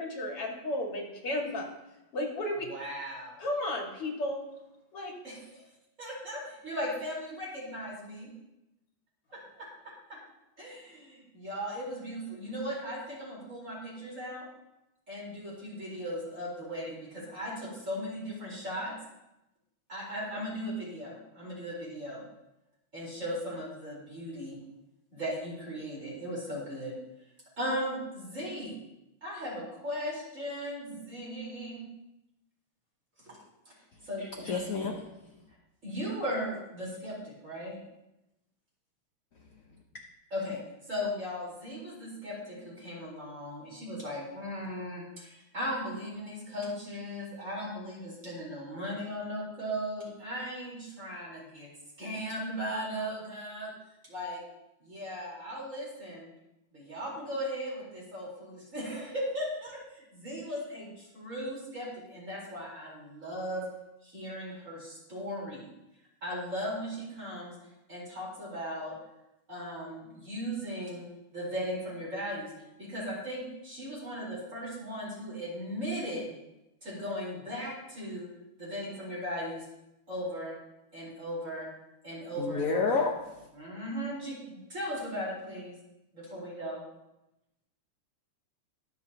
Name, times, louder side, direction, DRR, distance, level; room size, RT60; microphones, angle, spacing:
voice 1, 0.0-1.7 2.1-2.7 3.4-4.4 4.9-5.1, left 1 dB, 85° left, -1 dB, 3.2 m, -33 dB
voice 2, 2.7-3.4 5.2-5.6 6.0-7.9 9.3-9.7 10.1-10.2 10.6-14.4 15.1-18.9 19.9-22.2 22.9-24.6 25.1-26.9 27.6-28.8 29.2-31.8 33.2-33.4 34.0-34.5 35.8-37.8 40.3-40.6 40.9-51.7 52.0-53.7 54.1-54.4 54.8-56.3 56.7-63.6 64.0-65.7 66.2-67.5 67.9-68.9 69.5-71.0 71.3-72.5 72.8-76.3 76.8-78.3 78.6-79.6 80.1-80.5 80.9-81.7 82.0-82.6 83.5-85.8 86.1-86.8, equal, 35° right, -5 dB, 4.7 m, -37 dB
voice 3, 34.2-35.1 82.4-83.4, left 4 dB, 50° left, 1 dB, 1.1 m, -30 dB
22.5 x 8.1 x 3.0 m, 0.93 s
omnidirectional pair, 2.4 m